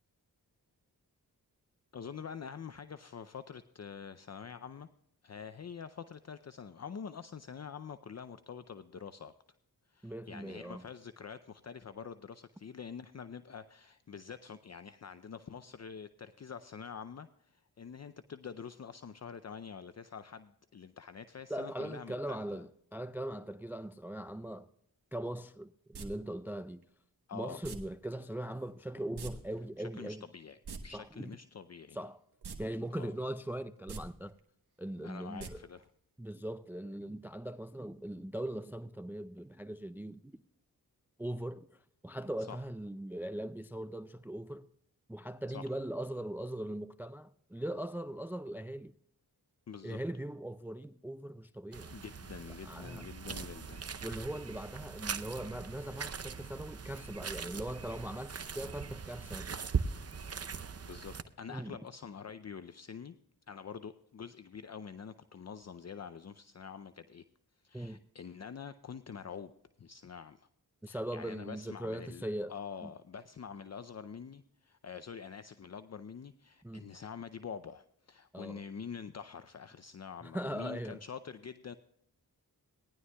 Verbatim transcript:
أظن بقى إن أهم حاجة في فترة آه، ثانوية عامة آه، هي فترة تالتة ثانوي. عموما أصلا ثانوية عامة كلها مرتبطة بالدراسة أكتر. يعني مية في المية. هي ما اه. فيهاش ذكريات مختلفة بره الدراسة كتير، لأن احنا بنبقى بالذات في، يعني احنا عندنا في مصر التركيز على الثانوية عامة، إن هي أنت بتبدأ دروس من أصلا من شهر تمانية ولا تسعة لحد الامتحانات، فهي لا، السنة تعالى كلها نتكلم مبدأ. على تعالى نتكلم على التركيز عن ثانوية عامة كمصر اللي انت قلتها دي. اه، مصر مركزة على الثانوية عامة بشكل اوفر قوي قوي بشكل مش قوي. طبيعي، صح. بشكل مش طبيعي. صح. يعني ممكن اه، نقعد شوية نتكلم عن ده. ال أنا ال معاك ال في ده. بالظبط، لان انت عندك مثلا الدولة نفسها مهتمية ب- بحاجة زي دي اوفر. وحتى وقتها صح. الاعلام بيصور ده بشكل اوفر. وحتى نيجي بقى صح. للاصغر والاصغر للمجتمع، للاصغر والاصغر للاهالي. الاهالي بالظبط. بيبقوا مأفورين اوفر مش طبيعي. جدا جدا جدا جدا. واللي هو اللي بعدها اللي هو ما- ماذا بعد ثالثه ثانوي كارثه بقى، يعني اللي هو انت لو ما عملتش كده فانت في كارثه هتبقى. بالظبط، انا اغلب مم. اصلا قرايبي واللي في سني، انا برضو جزء كبير قوي من ان انا كنت منظم زياده عن اللزوم في الثانويه العامه كانت ايه، مم. ان انا كنت مرعوب من الثانويه العامه. بسبب يعني انا بسمع من الذكريات ال... السيئه. مم. اه بسمع من اللي اصغر مني، آه سوري انا اسف، من اللي اكبر مني، ان مم. الثانويه العامه دي بعبع، اه. وان مين انتحر في اخر الثانويه العامه ومين كان ايوه. شاطر جدا.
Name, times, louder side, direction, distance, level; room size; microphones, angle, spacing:
voice 1, 1.9-4.9 5.2-9.3 9.9-22.6 27.3-27.6 29.8-32.0 32.9-33.2 35.0-35.8 42.4-42.6 45.5-45.7 49.7-50.0 51.9-54.0 60.4-63.2 63.5-67.2 67.6-69.5 69.8-70.5 70.8-81.7, left 6 dB, 45° left, 0.6 m, -46 dB
voice 2, 10.0-10.9 21.5-24.7 25.1-26.8 27.3-30.2 30.9-31.3 31.9-32.2 32.6-34.4 34.8-35.6 36.2-40.3 41.2-44.7 45.1-48.9 49.8-51.9 52.6-53.1 54.0-59.5 61.5-61.8 67.7-68.0 70.8-72.5 72.8-72.9 76.6-76.8 78.3-78.6 80.2-81.0, right 1 dB, 5° right, 0.4 m, -40 dB
sound 1, 25.9-26.1 27.6-27.8 29.1-29.3 29.6-29.7 30.5-30.8 32.4-32.6 32.9-33.0 33.8-34.0 35.4-35.5 35.8-35.9, right 5 dB, 85° right, 1.2 m, -42 dB
Stomping Mud - Gross, 51.7-61.2, right 5 dB, 40° right, 0.7 m, -40 dB
18.5 x 11.0 x 2.3 m
cardioid pair, 45°, 38 cm